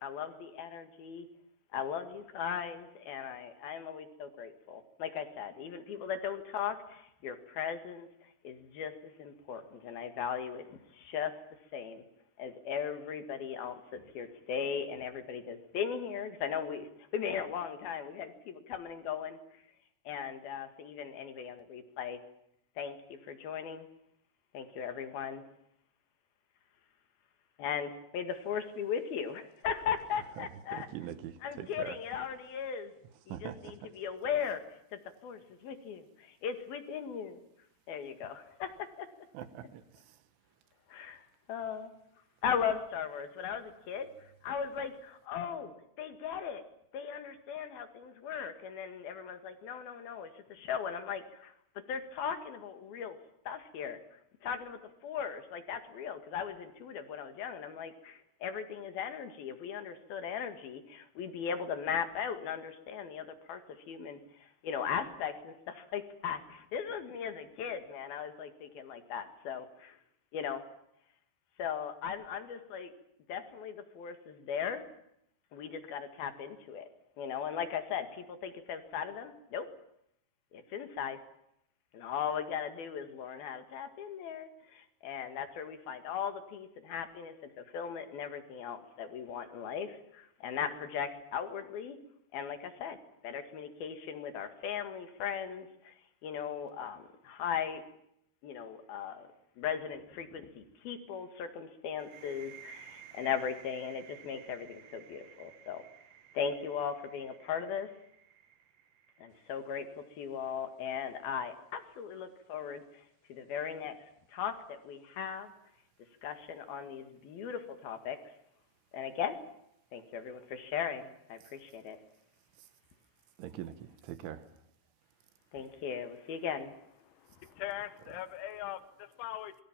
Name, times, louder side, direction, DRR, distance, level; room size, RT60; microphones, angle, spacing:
voice 1, 0.0-1.3 1.7-8.1 8.4-8.9 9.2-10.7 11.0-11.3 11.7-12.0 12.4-16.9 17.1-19.4 20.1-22.2 22.8-23.9 24.5-25.4 27.6-30.9 31.4-32.9 33.3-34.6 34.9-36.0 36.4-37.4 37.9-39.1 40.9-41.2 41.5-41.9 42.4-44.1 44.4-45.7 46.0-46.6 46.9-51.5 51.9-53.2 53.5-54.0 54.4-63.6 63.9-64.2 64.6-70.0 70.3-70.6 71.6-72.9 73.3-74.8 75.5-76.9 77.2-79.7 80.5-81.2 81.9-92.0 92.3-93.0 93.2-95.9 96.2-97.8 98.4-99.3 99.6-105.8 106.4-107.9 109.2-109.9 110.2-112.8 113.3-114.0 114.3-115.5 116.2-118.2 118.9-119.4 119.9-122.0 125.5-126.7, left 7 dB, 60° left, 8 dB, 3.5 m, -38 dB
voice 2, 30.7-32.0 33.3-33.7 39.3-39.8 123.4-124.4, right 11 dB, 85° right, 12 dB, 3.9 m, -42 dB
sound 1, 102.0-109.5, right 11 dB, 70° right, 1.5 m, -55 dB
voice 3, 127.1-129.6, left 13 dB, 85° left, 13 dB, 3.6 m, -41 dB
27.5 x 22.5 x 7.4 m, 0.76 s
omnidirectional pair, 5.3 m